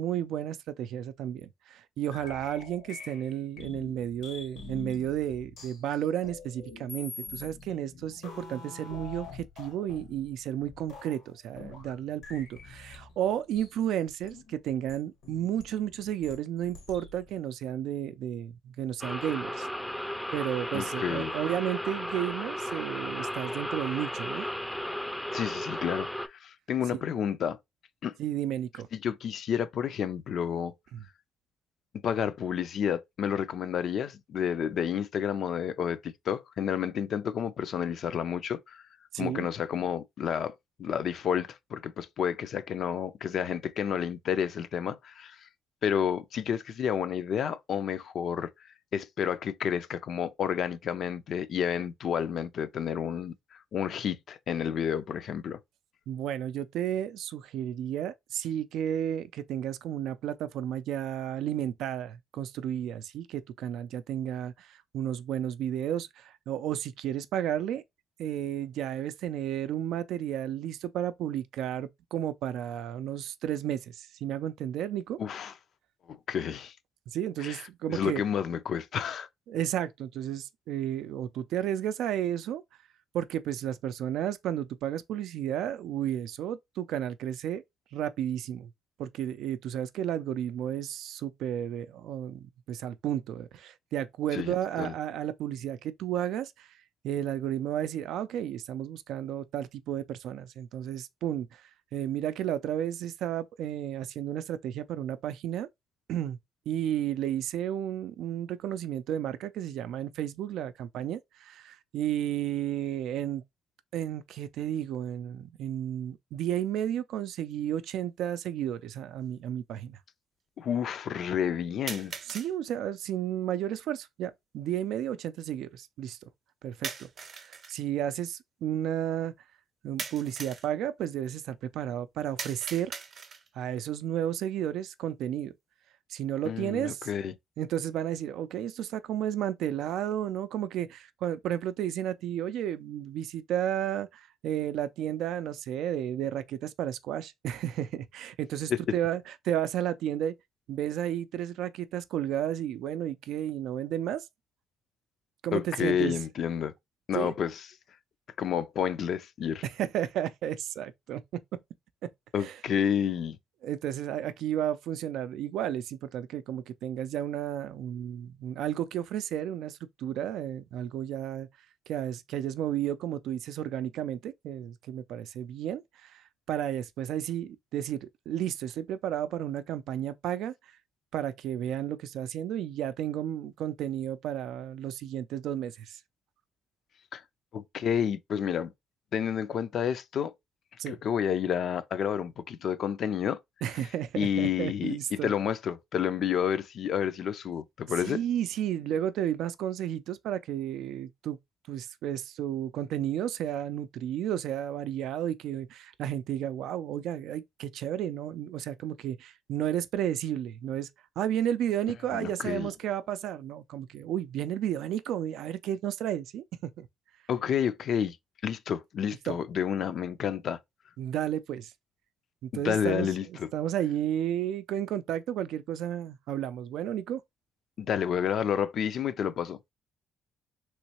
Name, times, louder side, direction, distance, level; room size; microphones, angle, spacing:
voice 1, 0.0-19.7 20.3-24.5 26.9-27.0 28.2-28.9 30.9-31.0 39.1-39.5 56.1-67.8 68.2-75.2 77.1-78.2 79.5-82.6 83.1-87.6 87.9-88.7 89.0-96.7 97.0-101.5 101.9-105.7 106.1-106.4 106.7-113.4 113.9-120.0 122.3-126.3 126.6-127.1 127.4-129.3 129.8-132.9 133.6-135.5 136.1-150.3 150.7-154.3 155.4-156.2 157.1-157.3 159.6-161.6 162.0-162.1 162.4-162.6 163.6-171.5 171.9-180.5 181.1-186.0 190.8-191.0 193.6-195.3 198.0-201.4 201.7-210.9 211.2-216.9 219.3-219.4 221.0-221.7 222.4-227.2, right 11 dB, 85° right, 0.3 m, -32 dB
sound 1, 2.1-17.4, left 4 dB, 90° left, 1.4 m, -46 dB
Frog Chorus, 19.0-26.3, equal, 5° left, 0.4 m, -35 dB
voice 2, 20.7-21.3 25.3-27.6 28.0-28.2 28.9-30.7 32.0-38.8 39.2-45.5 45.8-48.5 48.9-53.3 53.7-55.6 75.2-75.5 76.1-76.7 77.4-79.3 94.3-94.9 120.6-122.1 136.4-137.3 148.7-148.8 155.5-156.7 157.1-157.6 158.4-159.6 162.3-163.4 187.1-187.2 187.5-188.7 189.1-190.3 190.9-193.4 194.2-198.2 212.1-212.7 217.3-218.2 218.4-220.6 222.5-223.5 227.8-229.7, left 8 dB, 65° left, 0.4 m, -30 dB
sound 2, 117.5-117.6 118.6-118.7 121.9-122.5 126.8-127.8 130.0-130.7 132.4-133.6, right 5 dB, 50° right, 0.7 m, -39 dB
3.1 x 3.0 x 2.9 m
cardioid pair, 90°, 0 cm